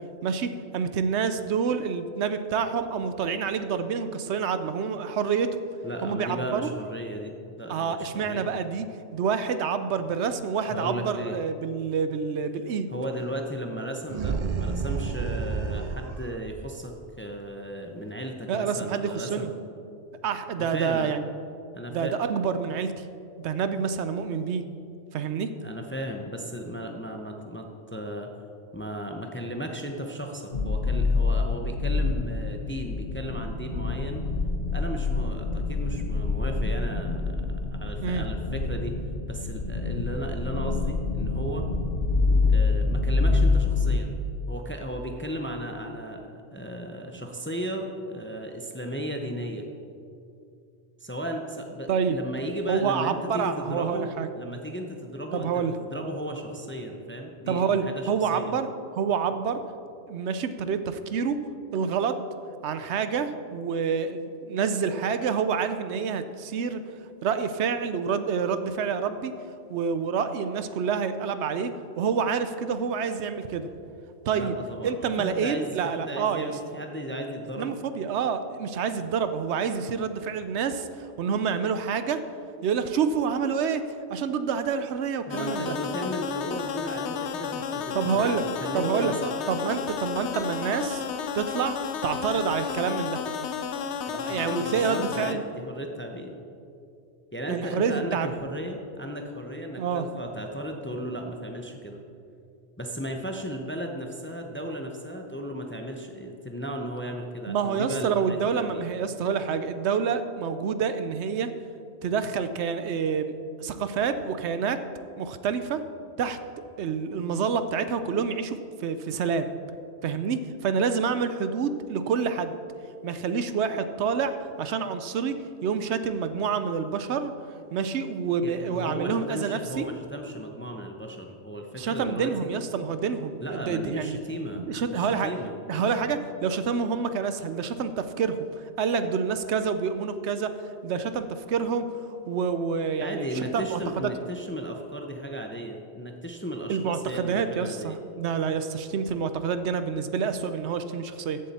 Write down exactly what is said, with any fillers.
ماشي، قامت الناس دول النبي بتاعهم قاموا طالعين عليك ضاربين مكسرين عظمه، هم حريتهم، هم بيعبروا. اه اشمعنى بقى دي؟ ده واحد عبر بالرسم وواحد عبر بال... بال... بالايد. هو دلوقتي لما رسم ده ما رسمش حد يخصك من عيلتك، لا رسم حد يخصني. أح... ده ده يعني ده ده اكبر من عيلتي، ده نبي مثلا انا مؤمن بيه، فاهمني؟ انا فاهم، بس ما ما ما ما ما, ما كلمكش انت في شخصك، هو كل... هو هو بيتكلم دين، بيتكلم عن دين معين. انا مش م... اكيد مش موافق يعني على الفكره دي، بس اللي انا اللي انا قصدي ان هو ما كلمكش انت شخصيا، هو ك... هو بيتكلم عن عن شخصيه اسلاميه دينيه، سواء طيب لما يجي بقى هو عبر هو حاجه، لما تيجي انت تضربه طب هو تضربه هو شخصيا، فاهم؟ طب هو هو عبر هو عبر ماشي بطريقه تفكيره الغلط عن حاجه، ونزل حاجه هو عارف ان هي هتصير رأي فاعل ورد رد فعل يا ربي، ورأي الناس كلها هيتقلب عليه، وهو عارف كده وهو عايز يعمل كده. طيب انت اما لقيت لا لا اه يا اسطى في حد عايز يتضرب، نموفوبيا اه مش عايز يتضرب، هو عايز يصير رد فعل الناس وان هم يعملوا حاجه، يقول لك شوفوا عملوا ايه عشان ضد اعداء الحريه والكلام ده. طب هقول لك طب هقول لك طب ما انت طب ما انت اما الناس تطلع تعترض على الكلام من ده يعني، وتلاقي رد فعل حريه التعبير، يعني انت حريه التعبير، حريه عندك حريه انك تطلع تعترض تقول له لا ما تعملش كده، بس ما ينفعش البلد نفسها الدوله نفسها تقول له ما تعملش، تمنعه ان هو يعمل كده. ما هو يا اسطى لو الدوله ما هي يا اسطى ولا حاجه، الدوله موجوده ان هي تدخل كيان إيه ثقافات وكيانات مختلفه تحت المظله بتاعتها، وكلهم يعيشوا في, في سلام، فاهمني؟ فانا لازم اعمل حدود لكل حد، ما يخليش واحد طالع عشان عنصري يوم شاتم مجموعه من البشر ماشي واعمل لهم اذى نفسي. هو ما شتمش مجموعه من البشر، هو الفكره شتم دينهم يا اسطى، ما هو دينهم. لا دي يعني شتيمه. شت... هقول حاجه هقول حاجه لو شتمهم هم كان اسهل، ده شتم تفكيرهم، قال لك دول ناس كذا وبيؤمنوا بكذا، ده شتم تفكيرهم ويعني و... شتم معتقداتهم. انك تشتم الافكار دي حاجه عاديه، انك تشتم الاشخاص المعتقدات يا اسطى، لا لا يا اسطى شتيمه المعتقدات دي انا بالنسبه لي اسوء من ان هو يشتم شخصيه.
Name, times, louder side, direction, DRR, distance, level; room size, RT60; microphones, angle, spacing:
voice 1, 0.2-5.6 6.0-6.7 7.7-8.9 9.1-12.9 18.5-19.5 20.2-21.2 21.9-23.1 23.4-24.6 25.1-25.5 38.0-38.2 51.9-52.2 52.7-54.3 55.3-55.7 57.5-58.7 58.9-59.6 60.1-61.4 61.7-62.2 62.6-66.8 67.2-69.3 69.7-73.7 74.3-74.5 74.8-76.5 77.6-80.9 81.2-82.2 82.6-83.8 84.1-85.7 87.9-88.4 88.7-89.1 89.5-91.0 91.3-93.2 94.2-95.5 97.5-98.4 99.8-100.1 107.5-111.5 112.0-114.8 115.2-115.8 116.2-116.4 116.8-119.5 120.0-122.6 123.0-127.3 127.7-129.9 131.7-134.2 134.6-135.3 135.7-140.5 140.8-141.9 142.3-144.1 146.7-151.4, right 6 dB, 75° right, 10 dB, 0.9 m, -28 dB
voice 2, 5.8-8.5 10.7-11.4 12.9-19.5 20.6-21.1 21.7-22.1 25.6-27.6 27.9-28.3 28.7-34.3 34.7-39.0 39.3-41.7 42.5-44.2 44.5-49.7 51.0-54.1 54.3-58.5 74.3-77.7 85.3-89.3 94.1-96.3 97.3-102.0 102.8-108.9 128.4-132.5 133.4-134.6 134.9-135.5 143.0-148.0, equal, 15° left, 3 dB, 0.6 m, -35 dB
sound 1, 14.1-16.3, right 5 dB, 50° right, 0.5 m, -29 dB
sound 2, 30.5-44.0, left 3 dB, 55° left, 1.0 m, -26 dB
sound 3, 85.3-95.3, left 7 dB, 80° left, 0.9 m, -32 dB
14.5 x 7.5 x 4.2 m, 2.6 s
omnidirectional pair, 1.2 m